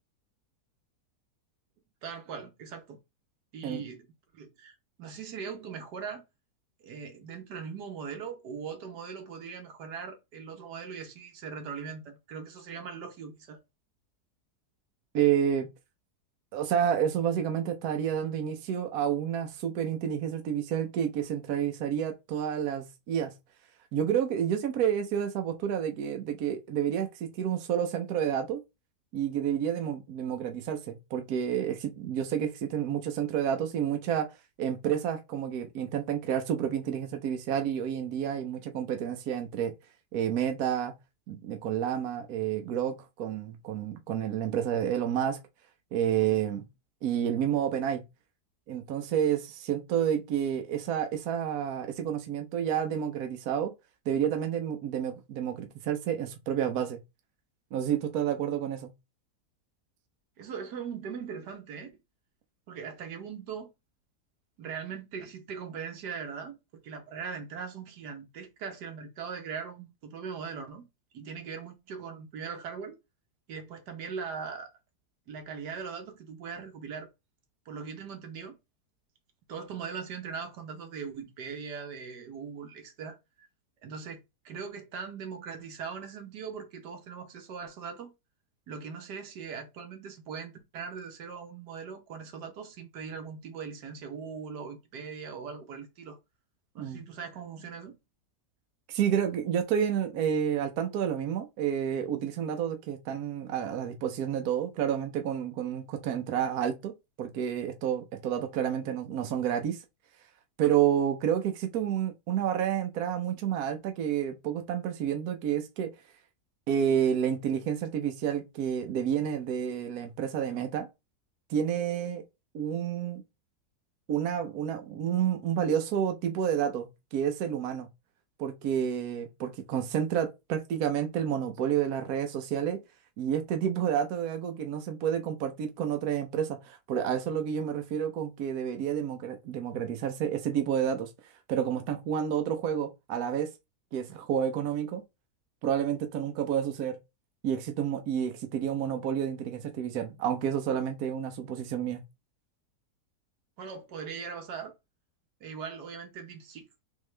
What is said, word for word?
Tal cual, exacto. En- Y no sé si sería automejora eh, dentro del mismo modelo u otro modelo podría mejorar el otro modelo y así se retroalimentan. Creo que eso sería más lógico quizás. eh, o sea, eso básicamente estaría dando inicio a una superinteligencia artificial que, que centralizaría todas las I As. Yo creo que yo siempre he sido de esa postura de que, de que debería existir un solo centro de datos y que debería demo- democratizarse, porque exi- yo sé que existen muchos centros de datos y muchas empresas como que intentan crear su propia inteligencia artificial y hoy en día hay mucha competencia entre eh, Meta de- con Llama, eh, Grok con, con, con el- la empresa de Elon Musk eh, y el mismo OpenAI. Entonces, siento de que esa, esa, ese conocimiento ya democratizado debería también demo- demo- democratizarse en sus propias bases. No sé si tú estás de acuerdo con eso. Eso, eso es un tema interesante, ¿eh? Porque hasta qué punto realmente existe competencia de verdad, porque las barreras de entrada son gigantescas hacia el mercado de crear un- tu propio modelo, ¿no? Y tiene que ver mucho con primero el hardware y después también la, la calidad de los datos que tú puedas recopilar. Por lo que yo tengo entendido, todos estos modelos han sido entrenados con datos de Wikipedia, de Google, etcétera. Entonces, creo que están democratizados en ese sentido porque todos tenemos acceso a esos datos. Lo que no sé es si actualmente se puede entrenar desde cero a un modelo con esos datos sin pedir algún tipo de licencia a Google o Wikipedia o algo por el estilo. No sé si tú sabes cómo funciona eso. Sí, creo que yo estoy en, eh, al tanto de lo mismo. Eh, utilizan datos que están a, a la disposición de todos, claramente con, con un costo de entrada alto, porque esto- estos datos claramente no, no son gratis. Pero creo que existe un- una barrera de entrada mucho más alta que pocos están percibiendo, que es que eh, la inteligencia artificial que deviene de la empresa de Meta tiene un una, una- un, un valioso tipo de dato, que es el humano, porque, porque concentra prácticamente el monopolio de las redes sociales y este tipo de datos es algo que no se puede compartir con otras empresas. Por, a eso es lo que yo me refiero con que debería democra- democratizarse ese tipo de datos. Pero como están jugando otro juego a la vez, que es el juego económico, probablemente esto nunca pueda suceder. Y, existe un mo- y existiría un monopolio de inteligencia artificial, aunque eso solamente es una suposición mía. Bueno, podría llegar a pasar. E igual, obviamente, DeepSeek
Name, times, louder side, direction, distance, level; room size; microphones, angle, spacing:
voice 1, 2.0-3.0 3.5-4.1 4.3-6.2 6.8-13.6 60.4-61.9 62.7-63.7 64.6-66.6 66.8-70.9 71.1-72.9 73.5-74.7 75.3-77.1 77.6-78.6 79.5-83.5 83.8-88.1 88.7-96.2 96.7-98.0 153.6-154.7 155.4-156.8, right 6 dB, 85° right, 1.6 m, -40 dB
voice 2, 15.1-15.7 16.5-23.3 23.9-28.6 29.1-34.3 34.6-39.7 40.1-40.9 41.3-45.4 45.9-46.6 47.0-48.0 48.7-53.7 54.1-57.0 57.7-58.9 96.8-97.0 98.9-106.9 107.2-109.8 110.6-115.9 116.7-120.9 121.5-122.2 122.5-123.2 124.1-127.9 128.4-132.8 133.2-141.1 141.5-143.5 143.9-145.0 145.6-147.0 147.4-152.0, right 9 dB, 70° right, 1.1 m, -29 dB
3.7 x 3.6 x 3.2 m
omnidirectional pair, 1.7 m